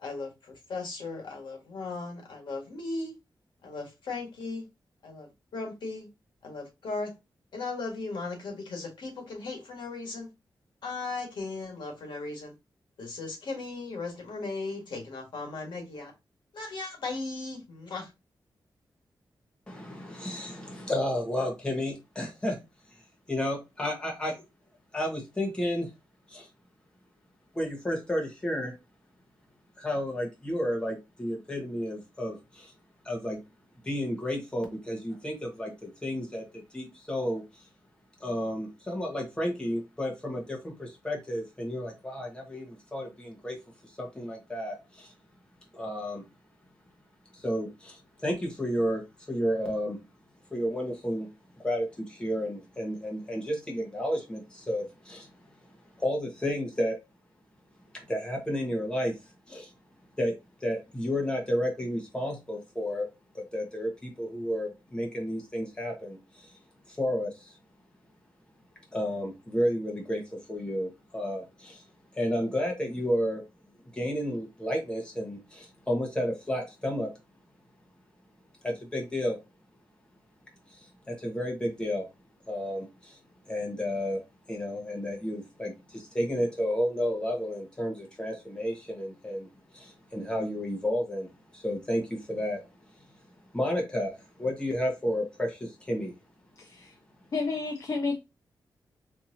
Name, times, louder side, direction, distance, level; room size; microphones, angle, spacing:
voice 1, 0.0-3.2 3.6-4.7 5.0-6.1 6.4-7.1 7.5-10.3 10.8-12.5 13.0-16.1 16.5-18.1, left 3 dB, 75° left, 1.6 m, -37 dB
voice 2, 19.7-22.6 23.3-24.4 24.9-25.9 26.3-26.5 27.5-28.7 29.8-32.7 33.0-33.4 33.8-37.4 38.2-43.6 44.0-45.1 45.7-46.2 47.3-49.0 49.3-50.0 50.5-51.3 51.6-55.3 56.0-57.0 57.9-59.2 59.5-59.7 60.2-60.3 60.6-63.1 63.3-66.5 66.9-67.5 68.9-70.2 70.5-71.8 72.1-73.4 73.9-77.1 78.6-79.4 80.7-82.0 82.5-83.2 83.5-84.2 84.5-89.5 89.7-91.3 91.5-92.6 93.5-94.1 94.4-96.1, equal, 10° left, 1.2 m, -31 dB
voice 3, 96.6-96.9 97.3-98.2, left 4 dB, 45° left, 0.6 m, -31 dB
4.5 x 2.8 x 2.7 m
wide cardioid pair, 165°, 8 cm